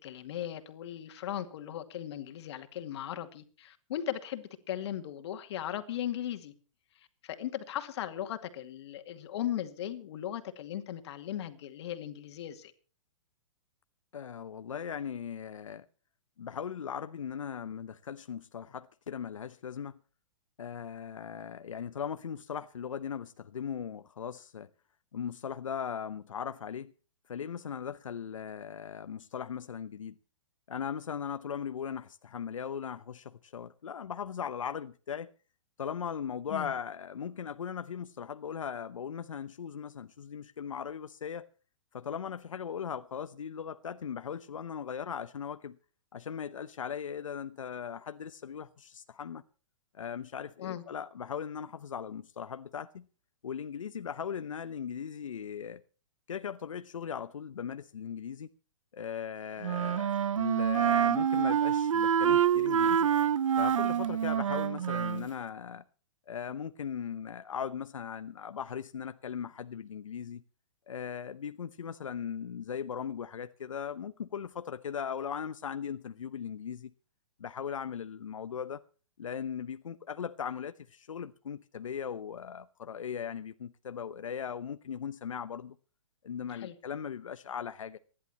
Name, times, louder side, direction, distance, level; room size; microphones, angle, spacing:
voice 1, 0.0-6.5 6.9-12.7 36.5-36.7 50.6-50.8 86.5-86.8, left 11 dB, 60° left, 2.3 m, -38 dB
voice 2, 14.1-15.8 16.4-20.0 20.6-24.7 25.1-26.9 27.3-30.1 30.7-35.3 35.8-41.5 41.9-45.8 46.1-49.4 49.9-53.0 53.4-55.8 56.3-58.5 58.9-63.1 63.6-65.8 66.3-70.4 70.9-76.9 77.4-78.8 79.2-85.8 86.2-88.0, left 7 dB, 85° left, 0.9 m, -38 dB
Wind instrument woodwind instrument, 59.6-65.3, right 8 dB, 80° right, 0.9 m, -27 dB
27.0 x 11.0 x 3.0 m
hypercardioid pair, 135°, 16 cm